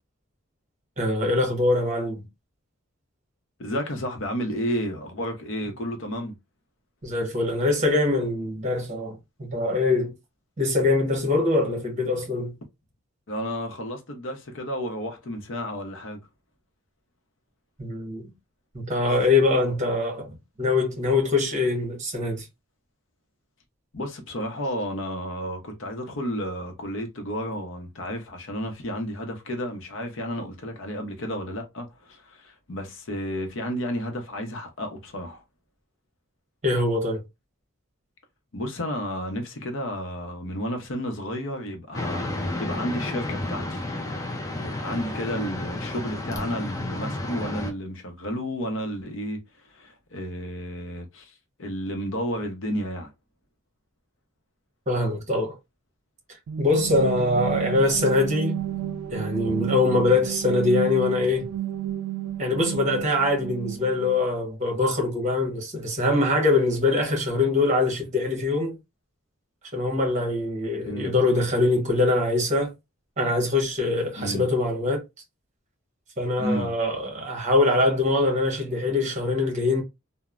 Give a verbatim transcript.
آه، ايه الاخبار يا معلم؟ ازيك يا صاحبي؟ عامل ايه؟ اخبارك ايه؟ كله تمام؟ زي الفل. انا لسه جاي من درس اهو. انت ايه؟ لسه جاي من الدرس برضو ولا في البيت اصلا؟ انا خلصت الدرس كده وروحت من ساعة ولا حاجة. مم. انت ايه بقى انت ناوي ناوي تخش ايه السنه دي؟ بص، بصراحة انا كنت عايز ادخل آه، كلية تجارة، انت عارف، عشان انا في عندي هدف كده، مش عارف يعني انا قلت لك عليه قبل كده ولا لأ. بس آه، في عندي يعني هدف عايز احققه بصراحة. ايه هو طيب؟ بص، انا نفسي كده من وانا في سن صغير يبقى يبقى عندي الشركة بتاعتي. عندي كده الشغل بتاعي، انا اللي ماسكه وانا اللي مشغله وانا اللي ايه، آه، اللي مدور الدنيا يعني. فاهمك طبعا. بص انا يعني انا السنه دي، يعني من اول ما بدات السنه دي يعني وانا ايه، يعني بص بداتها عادي بالنسبه لي، اللي هو ب- بخرج وبعمل، بس بس اهم حاجه بالنسبه لي اخر شهرين دول عايز اشد حيلي فيهم، عشان هم اللي هي- مم. يقدروا يدخلوني الكلية اللي أنا عايزها. أنا عايز أخش مم. حاسبات ومعلومات. فأنا مم. هحاول على قد ما أقدر إن أنا أشد حيلي الشهرين اللي جايين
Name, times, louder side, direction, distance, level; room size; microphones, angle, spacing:
voice 1, 1.0-2.3 7.0-10.1 10.6-12.5 17.8-18.3 18.7-22.4 36.6-37.2 54.9-55.6 56.6-58.6 59.1-61.5 62.4-68.8 69.7-72.7 73.2-75.0 76.2-79.8, left 2 dB, 35° right, 0.9 m, -23 dB
voice 2, 3.6-6.3 13.3-16.2 23.9-35.4 38.5-43.9 44.1-49.4 49.7-51.3 51.6-53.1 70.9-71.1 74.2-74.5 76.4-76.7, equal, 60° left, 0.7 m, -32 dB
sound 1, 41.9-47.7, left 2 dB, 15° left, 0.4 m, -31 dB
sound 2, 56.5-64.3, right 11 dB, 90° right, 0.3 m, -32 dB
3.1 x 2.0 x 2.3 m
head